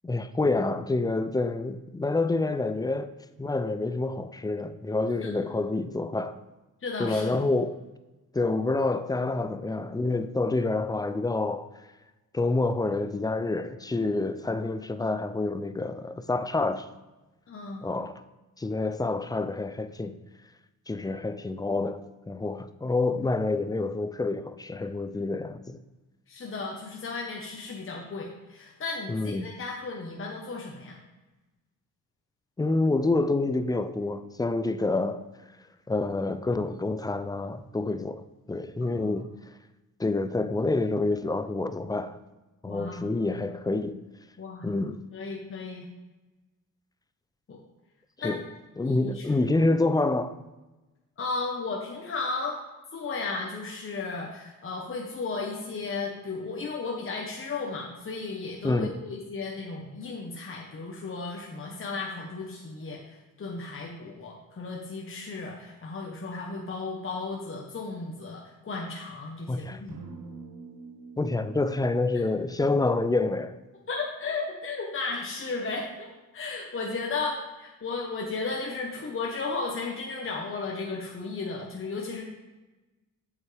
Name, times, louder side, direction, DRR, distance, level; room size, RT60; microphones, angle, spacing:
voice 1, 0.0-3.1 3.4-6.4 7.0-7.8 8.3-11.7 12.3-16.9 17.8-18.2 18.6-20.2 20.9-25.8 29.1-29.5 32.6-35.2 35.9-39.3 40.0-42.2 42.6-44.0 44.6-45.0 48.2-48.4 48.8-50.4 58.6-58.9 69.5-69.8 71.2-73.6, left 2 dB, 10° left, 11 dB, 0.4 m, -27 dB
voice 2, 5.1-5.4 6.8-7.4 17.5-17.8 26.3-31.0 39.0-39.2 42.7-43.5 44.4-44.6 45.1-45.9 47.5-47.6 48.2-48.5 48.8-49.3 51.2-52.5 52.9-70.0 73.9-76.1 76.3-82.2, left 3 dB, 35° left, -2 dB, 1.2 m, -35 dB
sound 1, 69.9-74.0, right 4 dB, 75° right, 1.2 m, -47 dB
8.4 x 7.2 x 3.4 m, 1.1 s
cardioid pair, 110°, 35 cm